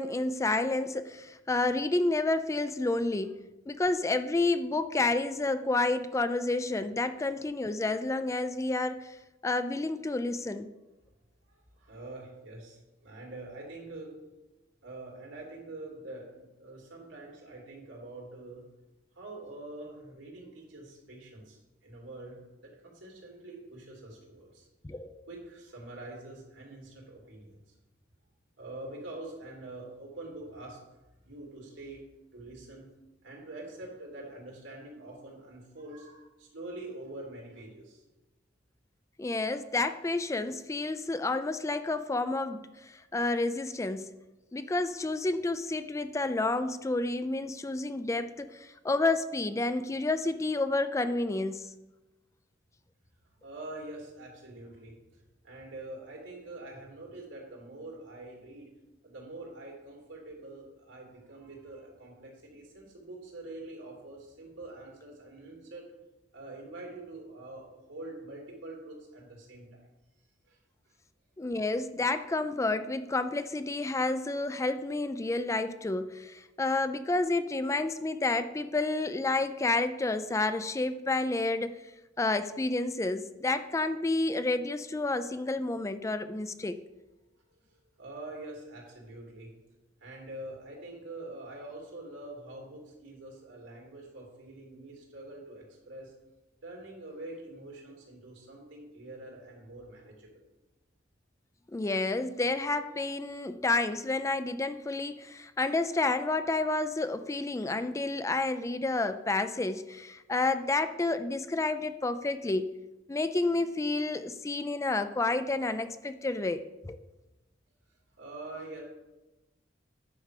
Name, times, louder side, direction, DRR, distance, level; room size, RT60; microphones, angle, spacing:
voice 1, 0.0-3.4 3.7-9.2 9.4-10.7 24.8-25.2 39.2-44.1 44.5-51.7 71.4-81.8 82.2-86.8 101.7-112.7 113.1-117.0, left 2 dB, 15° left, 11 dB, 0.3 m, -30 dB
voice 2, 11.5-14.2 14.8-18.6 19.1-22.4 22.8-24.7 25.3-27.6 28.6-30.8 31.2-32.0 32.3-32.8 33.2-38.0 53.4-54.9 55.4-58.7 59.0-65.9 66.3-69.8 70.5-70.6 70.9-71.0 87.7-89.5 90.0-96.1 96.6-100.4 117.9-118.8, right 2 dB, 85° right, -1 dB, 3.1 m, -45 dB
10.0 x 4.8 x 6.5 m, 1.0 s
head